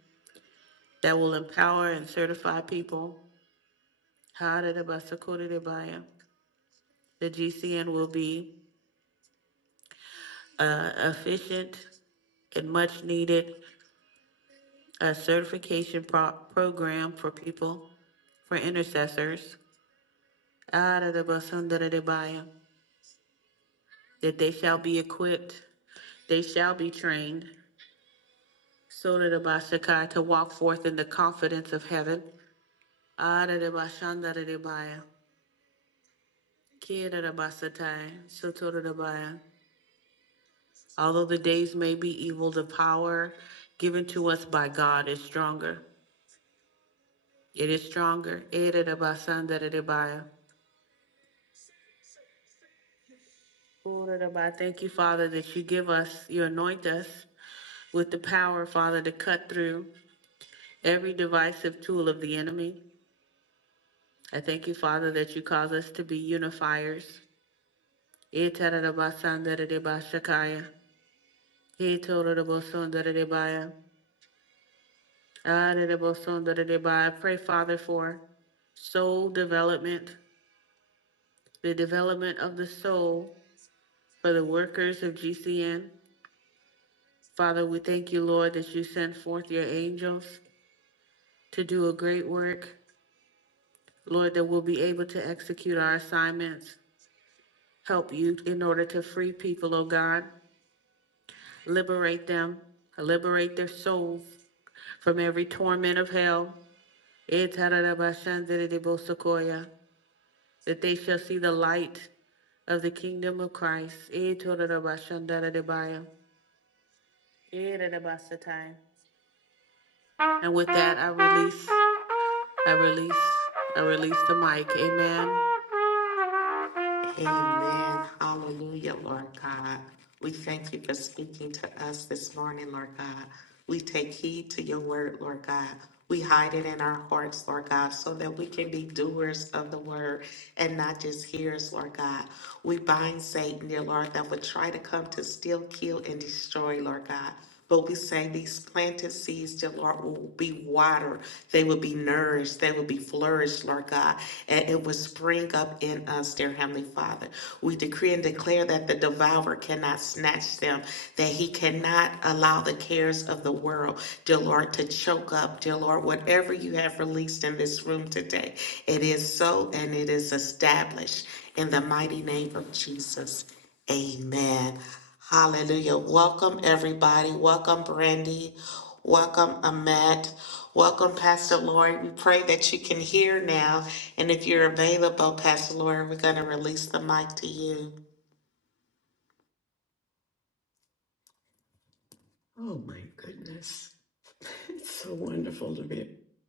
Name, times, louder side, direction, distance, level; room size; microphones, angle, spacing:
voice 1, 1.0-3.1 4.3-6.0 7.2-8.5 10.0-11.8 12.5-13.4 15.0-17.8 18.5-19.6 20.7-22.5 24.2-25.6 25.9-27.5 28.9-32.2 33.2-35.0 36.8-39.4 41.0-45.8 47.5-50.3 53.8-59.9 60.6-62.8 64.3-67.2 68.3-70.7 71.8-73.7 75.4-78.2 78.8-80.2 81.6-83.3 84.2-85.9 87.4-90.4 91.5-92.7 94.1-96.7 97.9-100.3 101.3-102.6 103.0-104.2 104.8-106.5 107.3-109.7 110.7-112.1 112.7-116.1 117.5-118.8 120.4-121.8 122.2-122.3 122.6-123.5 123.7-125.4, right 3 dB, 70° right, 0.6 m, -28 dB
Trumpet, 120.2-120.4 120.7-128.1, right 2 dB, 10° right, 0.7 m, -26 dB
voice 2, 127.0-129.8 130.2-130.6 130.9-133.4 133.7-135.8 136.1-147.3 147.7-173.4 173.9-187.9, left 4 dB, 75° left, 0.9 m, -27 dB
voice 3, 192.6-193.9 194.4-196.0, left 1 dB, 20° left, 1.0 m, -38 dB
20.0 x 14.0 x 2.4 m
head